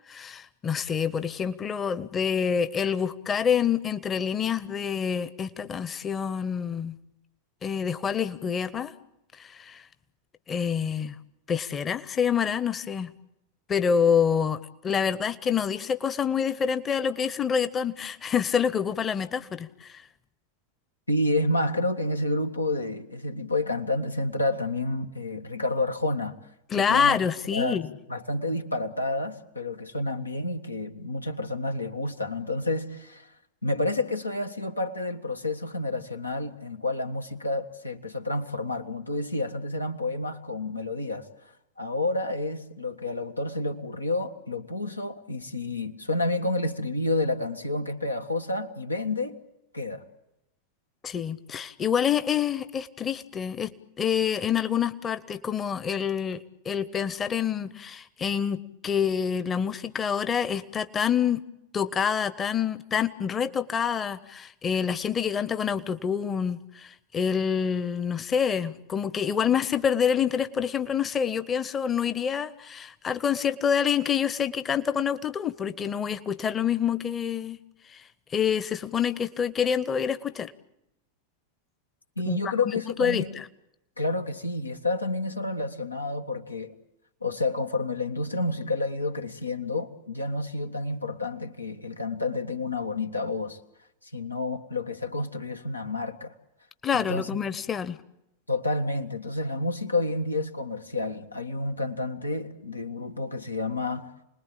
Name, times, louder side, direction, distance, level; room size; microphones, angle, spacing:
voice 1, 0.1-6.9 7.6-8.9 9.4-9.8 10.5-11.2 11.5-13.1 13.7-20.0 26.7-27.9 51.0-53.7 54.0-61.4 61.7-77.6 77.9-78.0 78.3-80.5 82.3-82.4 83.0-83.5 96.8-98.0, left 7 dB, 20° left, 1.0 m, -27 dB
voice 2, 21.1-26.4 26.7-27.2 27.5-27.8 28.1-33.3 33.6-41.3 41.8-49.4 49.7-50.0 82.2-83.3 84.0-86.7 87.2-93.6 94.0-96.3 96.9-97.3 98.5-104.1, left 2 dB, 85° left, 1.7 m, -29 dB
30.0 x 20.5 x 8.8 m
figure-of-eight pair, 90°, 0 cm